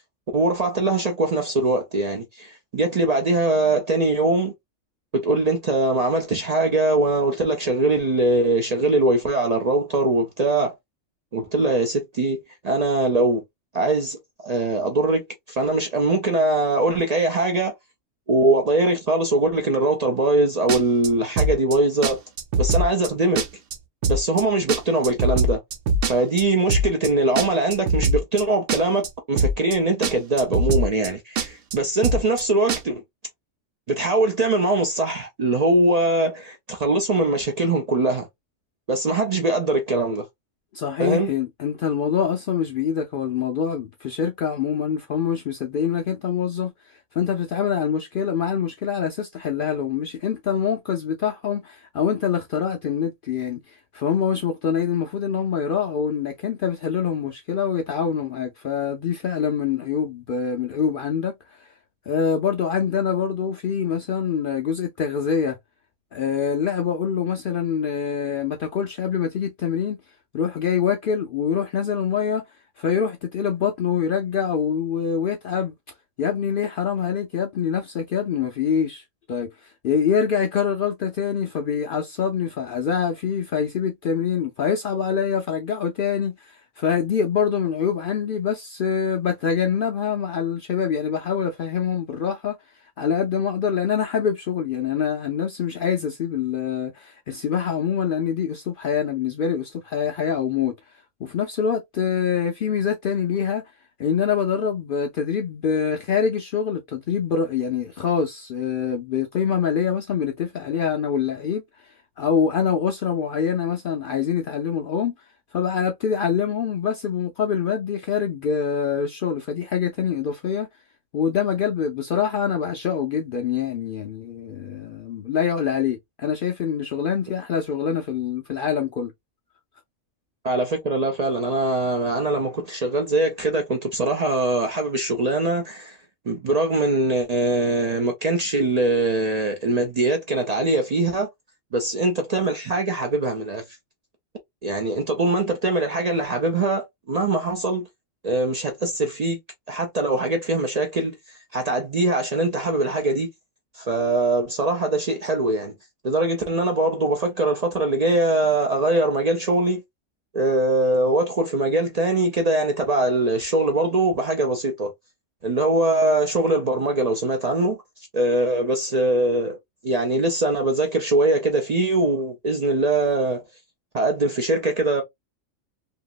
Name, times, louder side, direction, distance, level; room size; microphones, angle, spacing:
voice 1, 0.3-4.5 5.1-10.7 11.3-12.4 12.6-13.4 13.7-14.2 14.4-17.7 18.3-22.2 22.6-23.4 24.1-25.6 26.0-33.0 33.9-38.3 38.9-40.3 41.0-41.3 130.4-136.0 136.3-141.3 141.7-143.6 144.6-147.9 148.2-149.4 149.7-151.2 151.5-153.3 153.8-155.7 156.0-159.8 160.3-164.9 165.4-167.8 168.1-169.6 169.8-173.4 173.9-175.0, right 2 dB, 55° right, 0.4 m, -22 dB
sound 1, 20.7-21.1 21.4-21.8 22.0-22.1 22.4-23.1 23.4-23.8 24.0-24.4 24.7-26.4 26.7-27.1 27.4-28.4 28.7-29.1 29.4-29.8 30.0-30.1 30.4-31.1 31.4-31.8 32.0-32.4 32.7-32.8, right 2 dB, 70° right, 1.0 m, -22 dB
voice 2, 40.7-46.7 47.2-61.7 62.1-65.6 66.1-70.0 70.3-72.4 72.8-75.7 76.2-92.6 93.0-100.7 101.2-103.6 104.0-111.6 112.2-115.1 115.5-120.7 121.1-129.1, left 7 dB, 65° left, 0.5 m, -25 dB
2.9 x 2.7 x 2.3 m
omnidirectional pair, 1.3 m